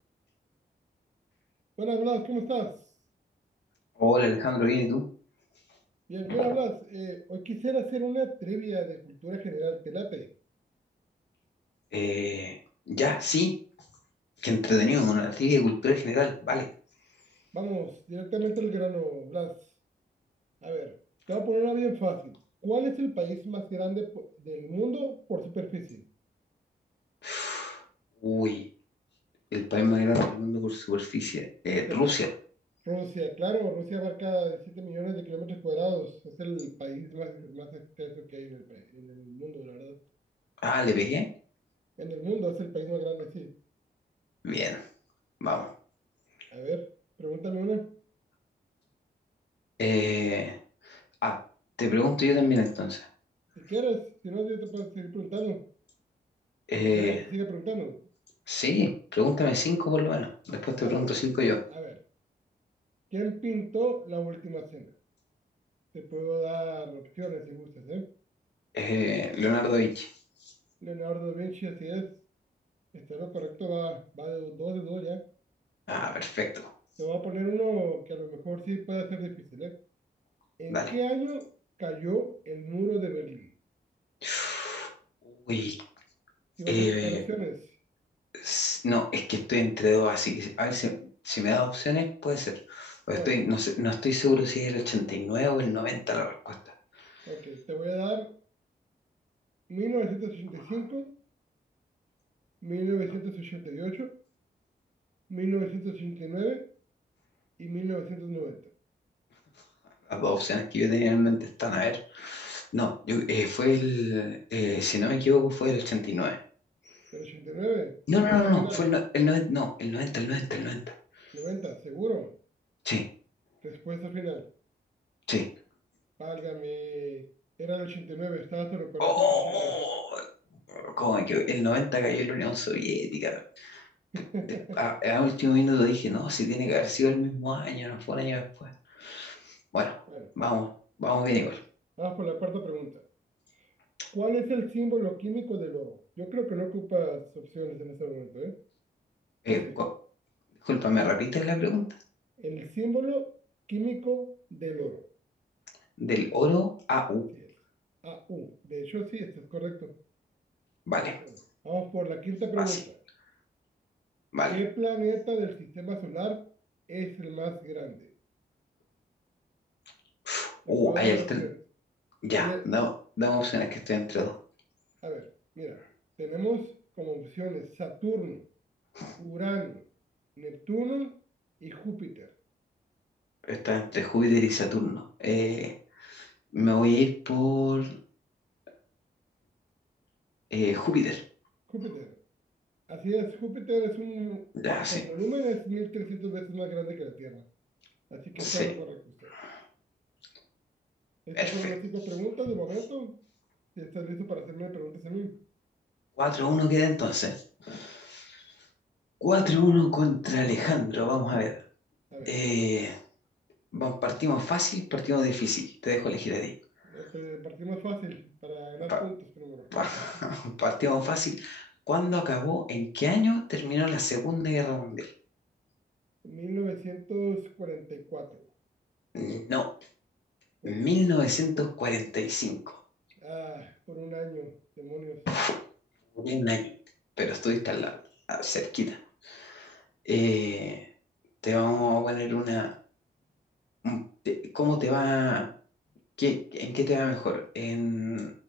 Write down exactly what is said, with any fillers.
Hola Blas, ¿cómo estás? Hola Alejandro, ¿bien y tú? Bien, mira Blas, eh, hoy quisiera hacer una trivia de cultura general, ¿te late? Eh, ya, sí, qué entretenido, una trivia de cultura general, vale. Vamos, directamente al grano, Blas. A ver, te voy a poner una bien fácil. ¿Cuál es el país más grande po- del mundo por superficie? Uy, el país más grande del mundo por superficie, eh, Eh, Rusia. Rusia, claro, Rusia abarca diecisiete millones de kilómetros cuadrados. Es el país más, más extenso que hay en el, pa- en el mundo, la verdad. Ah, ¿le pegué? En el mundo es el país más grande, sí. Bien, vamos. A ver, pregúntame una. Eh, ah, te pregunto yo también entonces. Si quieres, si no, yo te puedo seguir preguntando. O sigue, Eh, sigue preguntando. sí, pregúntame cinco por lo menos, después te pregunto Vale, cinco yo. a ver. ¿Quién pintó la última cena? Te puedo dar opciones si gustas, ¿eh? Eh, Leonardo da Vinci. Leonardo da Vinci, así es. Está lo correcto, va, va de dos de dos ya. Ah, perfecto, Te voy a poner uno que a lo mejor sí puede ser difícil, ¿eh? ¿En qué dale. año cayó el muro de Berlín? Uy, Si vas a ocupar eh, opciones. S- No, es que estoy entre dos, así que a ver si, si me da opciones, puede ser. Pero estoy, Bueno, no sé, no estoy seguro si es el ochenta y nueve o el noventa la respuesta. ok, te voy a dar mil novecientos ochenta y cinco, mil novecientos ochenta y ocho, mil novecientos ochenta y nueve y mil novecientos noventa. Las dos opciones que yo tenía en mente están, a ver. No, yo, eh, fue el, eh, si no me equivoco, fue el ochenta y nueve. El ochenta y nueve, No, no, no, respuesta no, fue el, final. no- el noventa, no, el noventa, el noventa, el noventa. Noventa, seguro. Sí, Respuesta final. sí. Válgame. Era el ochenta y nueve, estaba todo lo correcto en primer lugar. ¡Oh! ¿Cómo que el noventa cayó en la Unión Soviética? De- a, a último minuto dije, no, si tiene que haber sido el mismo año, no fue un año después. Bueno, Bueno, vamos, vamos bien igual. vamos por la cuarta pregunta. ¿Cuál es el símbolo químico del oro? Yo creo que no ocupas opciones en este momento, ¿eh? Eh, Fácil. cu- disculpa, ¿me repites la pregunta? El símbolo químico del oro. Del oro a U. Así es. A U. De hecho, sí, esto es correcto. Vale, Bueno, vamos por la quinta pregunta. fácil. ¿Qué Vale. planeta del sistema solar es el más grande? Te Uh, puedo hay dar altern... opciones. Ya, Tiene, damos, damos opciones que estoy entre dos. a ver, mira, tenemos como opciones Saturno, Urano, Neptuno y Júpiter. Está entre Júpiter y Saturno. Eh, me voy a ir por eh, Júpiter. Júpiter. Así es, Júpiter es un, Ya, por sí. volumen es mil trescientas veces más grande que la Tierra. Así que está lo Sí, correcto usted. Estas fueron las perfecto. cinco preguntas de momento. Si estás listo para hacerme preguntas a mí. cuatro uno queda entonces. cuatro uno contra Alejandro, vamos a ver. A ver, Eh, vamos, partimos fácil, partimos difícil. Te dejo elegir a ti. este, partimos fácil para ganar Pa- puntos primero. pa- partimos fácil. ¿Cuándo acabó? ¿En qué año terminó la Segunda Guerra Mundial? mil novecientos cuarenta y cuatro. No, mil novecientos cuarenta y cinco. Ah, por un año, demonios. Un año, pero estuviste al lado, ah, cerquita. Eh, te vamos a poner una... un- te- ¿Cómo te va? ¿Qué, en qué te va mejor? ¿En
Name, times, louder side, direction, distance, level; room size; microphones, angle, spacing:
voice 1, 1.8-2.8 6.1-10.3 17.5-19.5 20.6-21.0 21.3-22.4 22.6-26.0 31.9-32.0 32.8-40.0 42.0-43.5 46.5-46.9 47.2-48.0 53.6-55.6 56.7-58.0 60.8-61.1 61.7-61.9 63.1-64.9 65.9-68.1 70.8-72.1 72.9-75.2 75.9-76.1 77.0-79.7 80.6-81.5 81.8-83.5 86.6-87.6 93.1-93.3 97.3-98.3 99.7-101.1 102.6-104.1 105.3-106.7 107.6-108.6 117.1-118.0 118.3-118.8 121.3-122.3 123.6-124.5 126.2-127.3 127.6-129.7 134.1-134.8 140.1-140.3 141.3-141.5 142.0-143.0 144.1-148.6 149.5-149.8 152.4-153.3 153.7-155.0 158.0-159.9 161.3-161.4 161.6-162.9 164.5-166.5 166.9-168.1 170.7-171.5 172.3-172.6 175.0-175.3 175.6-175.8 176.2-178.4 179.2-179.8 180.4-181.1 181.6-182.3 190.9-191.0 191.7-192.2 192.9-194.4 194.9-197.4 198.1-199.3 201.3-203.2 203.8-205.4 212.1-212.3 216.9-220.1 226.2-228.4 230.6-230.8 233.2-235.2, right 3 dB, 45° right, 1.5 m, -33 dB
voice 2, 4.0-5.0 11.9-12.6 12.9-13.5 14.4-16.7 27.2-27.8 28.2-28.6 29.5-32.3 40.6-41.3 44.4-44.8 45.4-45.7 49.8-50.6 50.8-51.3 51.8-53.1 56.7-57.2 58.5-61.6 68.7-70.1 75.9-76.7 80.7-80.9 84.2-84.9 85.2-85.7 86.7-87.2 88.3-97.3 110.1-116.4 116.9-117.0 118.1-120.8 121.2-121.3 122.9-123.0 125.3-125.5 129.0-130.2 130.7-133.8 134.8-140.0 140.4-140.7 141.0-141.6 149.5-149.9 150.6-151.8 156.0-157.2 160.9-161.2 162.6-162.8 164.3-164.6 170.3-171.4 172.2-172.9 173.2-174.3 178.9-179.2 183.5-188.0 190.5-191.2 194.6-195.0 198.4-198.7 199.3-199.6 201.3-201.7 206.2-208.5 209.2-211.6 212.3-213.0 213.7-216.5 217.0-217.1 218.9-219.0 219.7-225.1 229.1-229.6 230.6-232.8 235.3-235.6 236.2-236.7 237.2-237.9 238.3-239.0 239.2-239.8 240.1-240.9 241.4-242.7 243.8-244.0 244.3-245.5 246.2-248.3, left 3 dB, 80° left, 1.7 m, -27 dB
9.9 x 3.9 x 3.7 m
cardioid pair, 65°, 18 cm